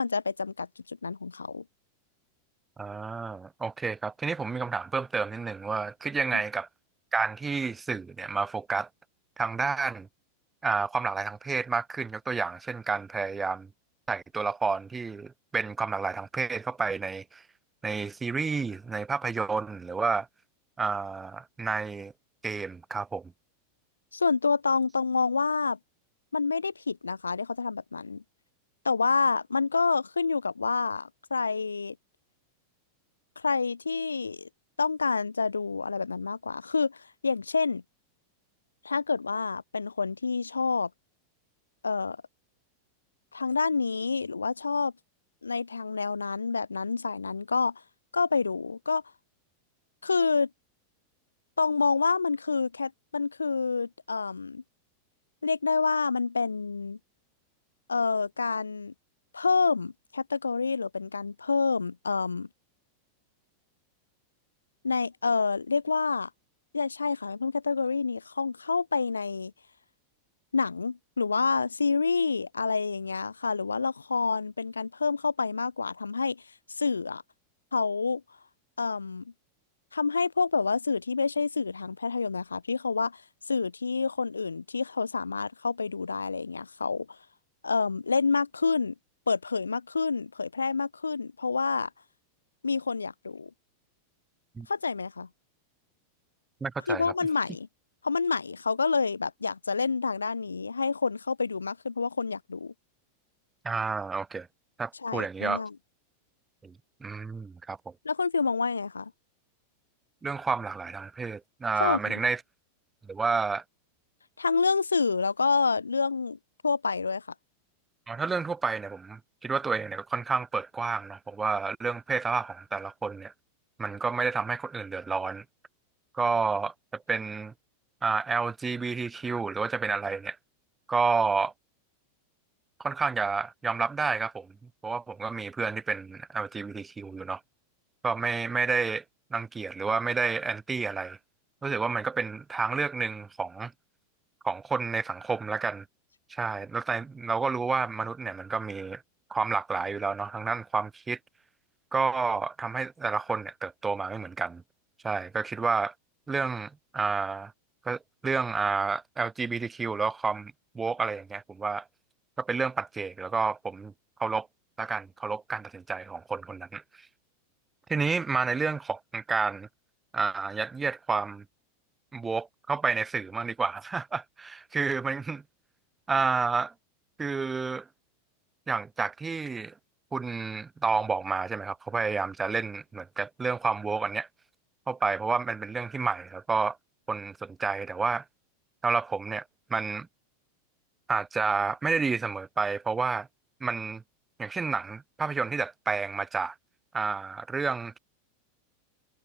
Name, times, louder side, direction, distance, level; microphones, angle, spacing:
voice 1, 0.0-1.6 6.3-6.4 24.1-25.8 26.3-28.2 28.8-32.0 33.4-34.5 34.8-37.8 38.8-40.9 41.8-42.2 43.3-44.9 45.4-47.8 48.1-49.0 50.0-50.5 51.6-54.6 55.4-57.0 57.9-58.9 59.3-62.5 64.8-66.3 66.7-69.5 70.5-76.4 76.7-77.2 77.7-78.2 78.8-79.2 79.9-83.2 83.5-87.1 87.6-88.9 89.3-91.9 92.6-93.5 94.7-95.3 96.9-97.7 98.0-102.7 105.0-105.7 108.0-109.1 111.8-112.2 114.4-116.4 116.6-117.2, left 4 dB, 75° left, 0.7 m, -28 dB
voice 2, 2.8-6.7 7.1-8.9 9.4-10.1 10.6-13.7 14.1-17.4 17.8-20.3 20.8-22.1 22.4-23.2 94.6-94.7 96.6-97.0 103.6-104.5 104.8-105.6 106.6-106.7 107.0-107.8 110.2-112.4 113.1-113.6 118.1-123.3 123.8-125.4 126.1-127.5 128.0-130.4 130.9-131.5 132.8-134.5 134.8-137.4 138.0-139.0 139.3-141.2 141.6-143.7 144.4-145.8 146.3-149.0 149.3-151.2 151.9-154.6 155.0-155.9 156.3-157.5 157.9-161.8 162.4-163.9 164.2-164.5 164.8-166.8 167.9-169.7 170.1-171.4 172.1-175.4 176.1-176.7 177.2-177.9 178.7-179.7 180.1-184.3 184.9-186.8 187.1-188.2 188.8-189.4 189.7-190.1 191.1-193.3 193.6-194.0 194.4-196.5 196.9-198.0, right 4 dB, 15° right, 0.5 m, -30 dB
figure-of-eight pair, 90°, 0 cm